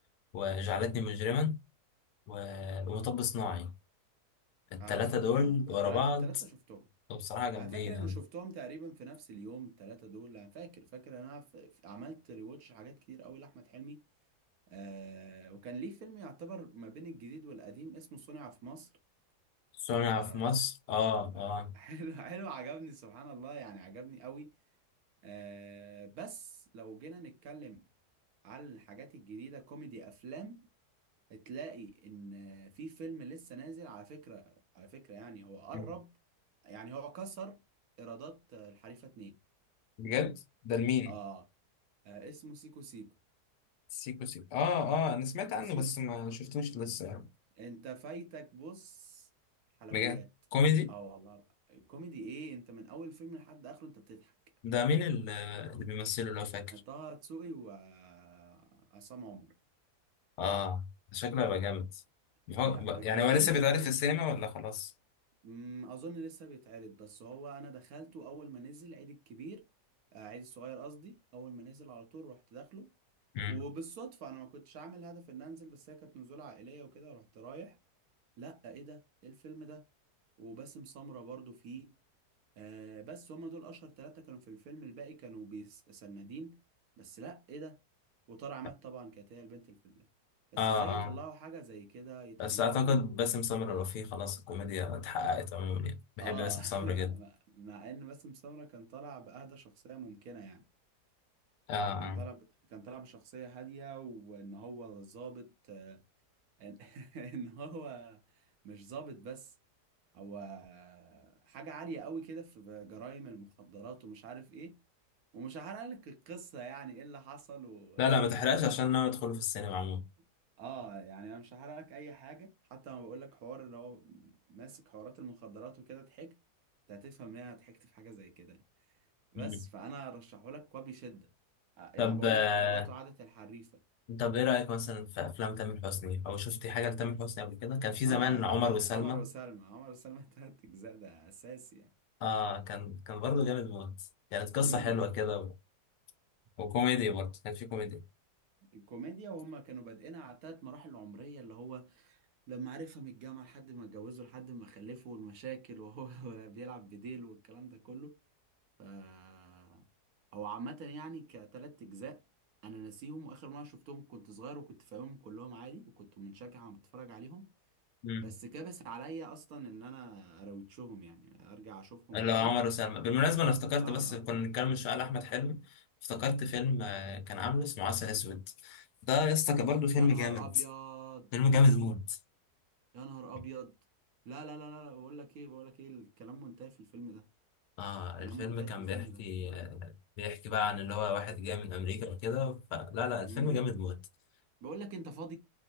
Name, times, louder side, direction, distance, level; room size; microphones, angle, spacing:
voice 1, 0.3-1.6 2.3-3.7 4.7-6.3 7.1-8.1 19.8-21.7 35.7-35.8 40.0-40.4 40.6-41.1 43.9-47.3 49.9-50.2 50.5-50.9 54.6-56.7 60.4-60.8 61.1-61.9 62.5-64.9 73.3-73.6 90.6-91.1 92.4-97.1 101.7-102.2 118.0-120.0 129.4-129.6 132.0-132.9 134.1-139.3 142.2-143.9 144.3-145.5 146.6-148.0 168.0-168.3 172.1-180.5 181.3-182.2 187.8-189.9 190.2-194.0, left 6 dB, 90° left, 1.2 m, -31 dB
voice 2, 4.8-6.9 7.5-14.0 14.7-18.9 20.2-20.5 21.4-24.5 25.2-27.9 28.4-30.6 31.3-36.1 36.6-37.6 38.0-39.4 41.1-41.4 42.0-43.1 45.5-45.9 47.6-49.3 49.8-50.3 50.9-54.3 56.7-59.5 62.6-63.7 65.4-69.6 70.1-72.9 73.5-77.8 78.4-79.8 80.4-81.9 82.6-86.6 87.0-87.8 88.3-90.0 90.5-93.3 96.2-100.6 101.9-102.4 102.7-106.0 106.6-109.5 110.1-114.8 115.3-118.1 120.6-126.4 126.9-128.6 129.3-131.3 131.8-133.7 138.0-141.9 144.6-145.0 148.7-152.2 152.5-158.2 158.8-159.8 160.3-162.2 162.6-167.5 168.2-172.6 173.8-174.2 179.9-181.3 182.9-183.8 184.2-187.3 188.2-189.2 193.2-193.6 194.6-195.4, right 4 dB, 70° right, 1.0 m, -46 dB
3.4 x 2.0 x 2.7 m
omnidirectional pair, 1.8 m